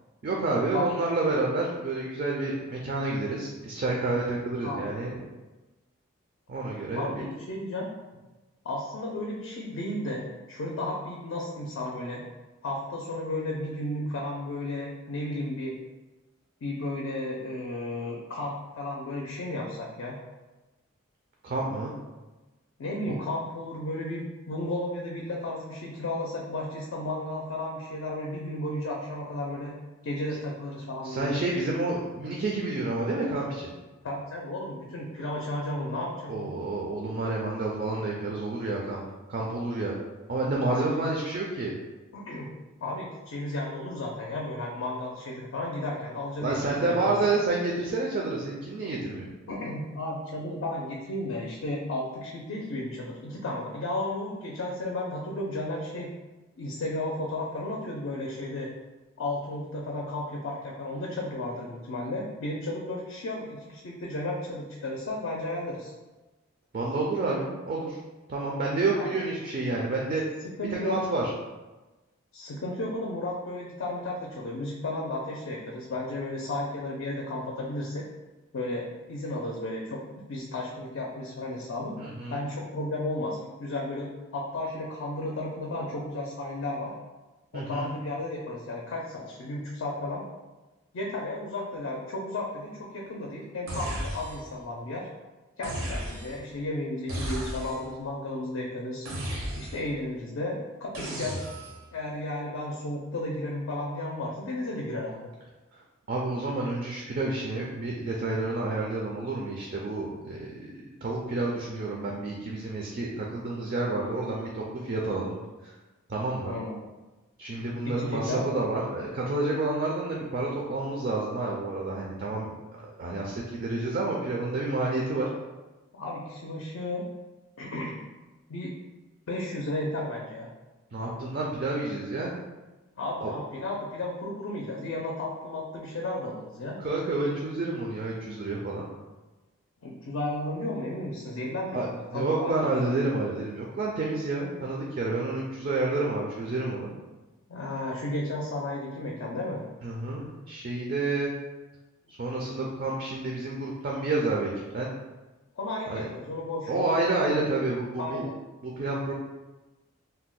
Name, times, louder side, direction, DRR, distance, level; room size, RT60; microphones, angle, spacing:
voice 1, 0.2-5.1 6.5-7.3 21.4-21.9 31.0-33.7 36.3-39.0 39.3-40.0 40.3-41.7 46.4-49.3 66.7-68.0 68.3-70.2 70.7-71.3 82.0-82.4 87.5-87.9 106.1-115.4 115.6-115.7 116.1-116.5 117.4-122.5 122.8-125.3 130.9-132.3 133.2-133.4 136.8-138.8 141.7-146.9 149.8-151.3 152.2-154.9 155.9-156.0 156.7-158.3 158.6-159.1, right 2 dB, 45° right, -2 dB, 0.4 m, -29 dB
voice 2, 6.9-8.2 8.6-12.3 12.6-15.8 16.6-20.2 22.8-29.8 30.0-31.4 34.0-36.5 38.0-38.1 40.7-41.1 42.1-42.5 42.8-47.3 49.5-56.1 56.6-58.7 59.2-65.9 69.0-69.2 70.4-71.0 72.3-78.1 78.5-82.0 82.3-86.9 87.5-90.2 90.9-95.1 95.6-99.1 99.6-101.4 101.9-105.3 116.4-116.9 117.8-118.4 125.9-127.0 127.6-128.0 128.5-128.7 129.3-130.5 133.0-136.8 139.8-142.7 147.5-149.6 155.6-156.8 157.3-157.6 158.0-158.3, left 1 dB, 70° left, -1 dB, 0.4 m, -33 dB
sound 1, 93.7-94.6 95.6-96.5 97.1-98.0 99.1-100.0 100.9-101.9, equal, 80° right, 0.7 m, -35 dB
2.7 x 2.1 x 3.7 m, 1.1 s
head